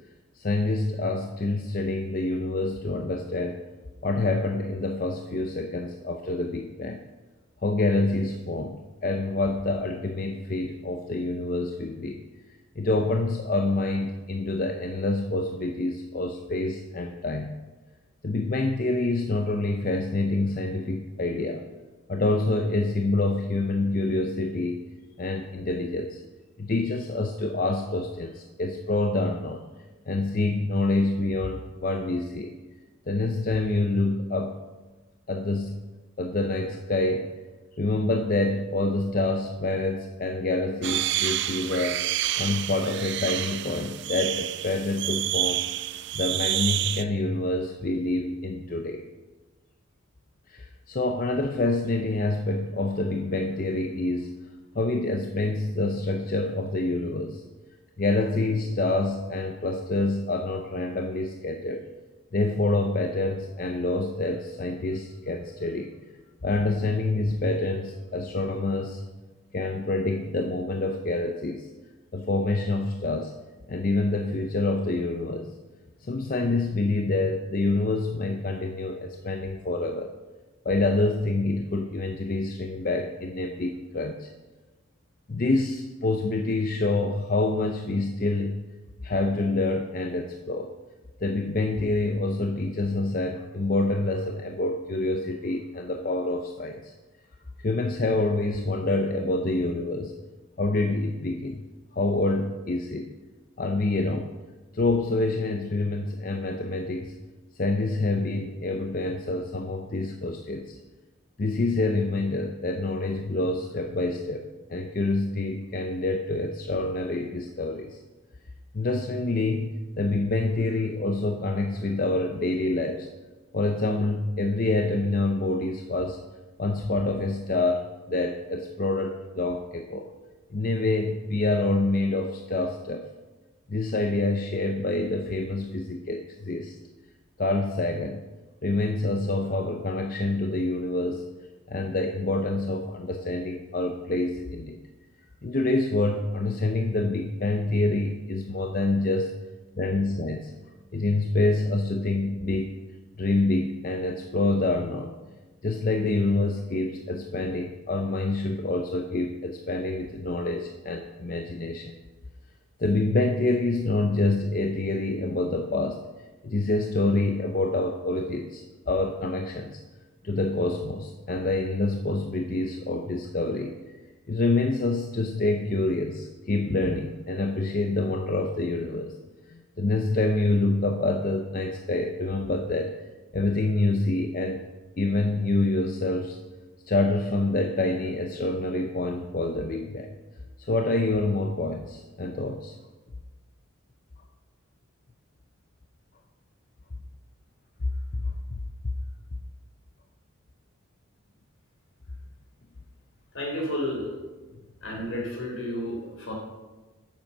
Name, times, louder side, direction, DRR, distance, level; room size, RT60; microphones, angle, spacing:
voice 1, 0.3-3.6 4.0-7.0 7.6-12.2 12.8-17.5 18.2-21.6 22.1-24.8 25.2-26.2 26.6-29.6 30.1-32.6 33.1-34.6 35.3-35.8 36.2-37.3 37.8-42.0 42.4-45.6 46.1-49.1 50.5-54.3 54.7-57.4 58.0-61.9 62.3-65.9 66.4-69.0 69.5-71.7 72.1-73.3 73.7-75.5 76.0-80.1 80.6-84.3 85.3-88.6 89.0-90.7 91.2-96.9 97.6-100.1 100.6-101.6 101.9-103.1 103.6-104.3 104.7-107.1 107.5-110.8 111.4-118.0 118.7-123.1 123.5-126.2 126.6-130.1 130.5-133.1 133.7-136.8 137.4-138.2 138.6-141.3 141.7-144.8 145.4-149.3 149.8-150.5 150.9-152.8 153.2-155.2 155.6-161.9 162.8-166.0 166.4-169.8 170.2-173.8 174.3-179.2 179.5-182.9 183.3-184.6 185.0-186.4 186.9-190.1 190.6-192.8 198.2-198.6, left 2 dB, 40° left, 4 dB, 0.6 m, -27 dB
sound 1, 40.8-47.0, right 13 dB, 55° right, 0.4 m, -29 dB
voice 2, 203.3-204.2 204.8-206.3, left 1 dB, 65° left, -1 dB, 3.4 m, -31 dB
9.8 x 7.4 x 6.0 m, 1.2 s
head